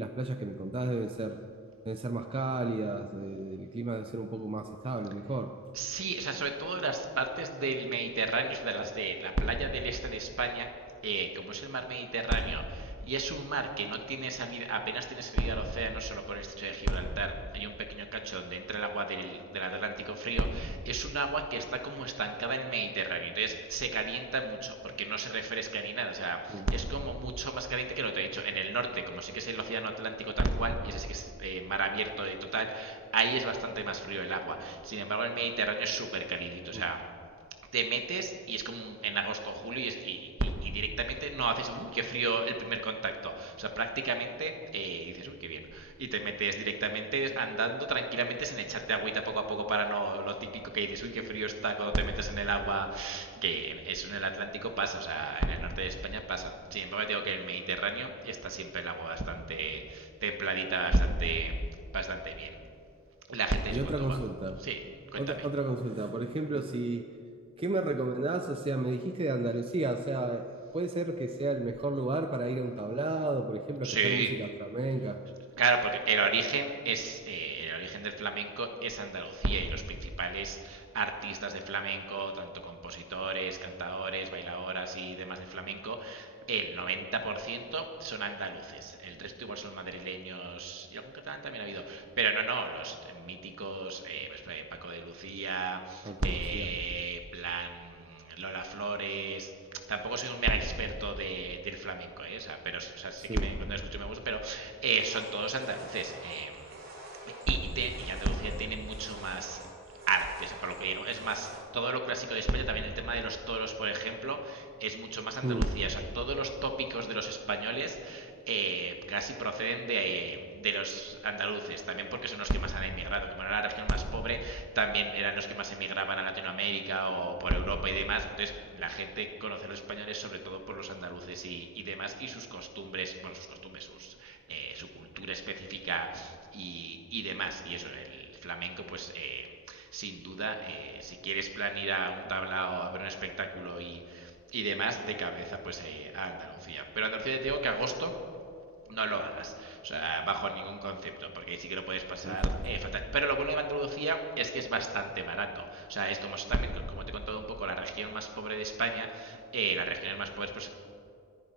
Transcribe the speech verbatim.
Las playas que me contás deben ser, deben ser más cálidas, eh, el clima debe ser un poco más estable, mejor. Sí, o sea, sobre todo las partes del Mediterráneo, o sea, de las de la playa del este de España, eh, como es el mar Mediterráneo, y es un mar que no tiene salida, apenas tiene salida al océano, solo por el estrecho de Gibraltar. Hay un pequeño cacho donde entra el agua del, del Atlántico frío. Es un agua que está como estancada en el Mediterráneo, entonces se calienta mucho porque no se refresca ni nada. O sea, es como mucho más caliente que lo que te he dicho. En el norte, como sí que es el océano Atlántico tal cual, y ese sí que es eh, mar abierto de total, ahí es bastante más frío el agua. Sin embargo, el Mediterráneo es súper calidito. O sea, te metes y es como en agosto o julio y es. Y, y directamente no haces un qué frío el primer contacto, o sea, prácticamente eh, dices uy qué bien, y te metes directamente andando tranquilamente sin echarte agüita poco a poco para no lo típico que dices uy qué frío está cuando te metes en el agua, que eso en el Atlántico pasa, o sea, en el norte de España pasa. Sin embargo, digo que en el Mediterráneo está siempre el agua bastante templadita, bastante, bastante bien. La gente. Y otra consulta. Sí, otra, otra consulta, por ejemplo, si ¿qué me recomendás? O sea, me dijiste de Andalucía, o sea, ¿puede ser que sea el mejor lugar para ir a un tablado, por ejemplo, que sea música flamenca? Claro, porque el origen es eh, el origen del flamenco es Andalucía y los principales artistas de flamenco, tanto compositores, cantadores, bailadoras y demás de flamenco, el noventa por ciento son andaluces, el resto igual son madrileños y algún catalán también ha habido, pero no, no, los míticos eh, pues, Paco de Lucía, eh, plan Lola Flores. Tampoco soy un mega experto de, del flamenco, ¿eh? O sea, pero o sea, sí que me, cuando escucho me gusta, pero eh, son todos andaluces eh, y, te, y Andalucía tiene mucho más arte, o sea, por lo que digo, es más, todo lo clásico de España, también el tema de los toros, por ejemplo, es mucho más Andalucía, o sea, todos los tópicos de los españoles eh, casi proceden de, de los andaluces, también porque son los que más han emigrado, como era la región más pobre, también eran los que más emigraban a Latinoamérica o por Europa y demás, entonces la gente conoce a los españoles sobre todo por los andaluces y, y demás, y sus costumbres, bueno, sus costumbres, sus, eh, su cultura específica y, y demás, y eso, el flamenco, pues eh, sin duda, eh, si quieres plan ir a un tablao, a ver un espectáculo y, y demás, de cabeza, pues eh, a Andalucía. Pero Andalucía te digo que agosto no lo hagas, o sea, bajo ningún concepto, porque sí que lo puedes pasar eh, fatal. Pero lo bueno de Andalucía es que es bastante barato, o sea, es como también, como te he contado un poco, la región más pobre de España, eh, las regiones más pobres, pues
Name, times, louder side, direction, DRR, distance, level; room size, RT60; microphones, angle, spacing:
voice 1, 0.0-1.4 1.9-5.5 26.5-26.7 63.7-64.6 65.2-67.1 67.6-75.2 96.0-96.7 103.3-103.5 115.4-115.7 152.2-152.4, right 2 dB, 25° right, 7 dB, 0.5 m, -33 dB
voice 2, 5.7-10.7 11.0-37.0 37.7-61.6 61.9-62.5 63.3-64.2 64.6-64.8 65.1-65.5 73.8-74.3 75.6-99.5 99.9-106.8 107.2-109.6 110.1-148.2 148.9-160.7, right 3 dB, 65° right, 6 dB, 1.4 m, -33 dB
sound 1, 105.0-111.6, right 1 dB, 45° right, 3.1 m, -47 dB
27.5 x 10.0 x 4.4 m, 2.4 s
head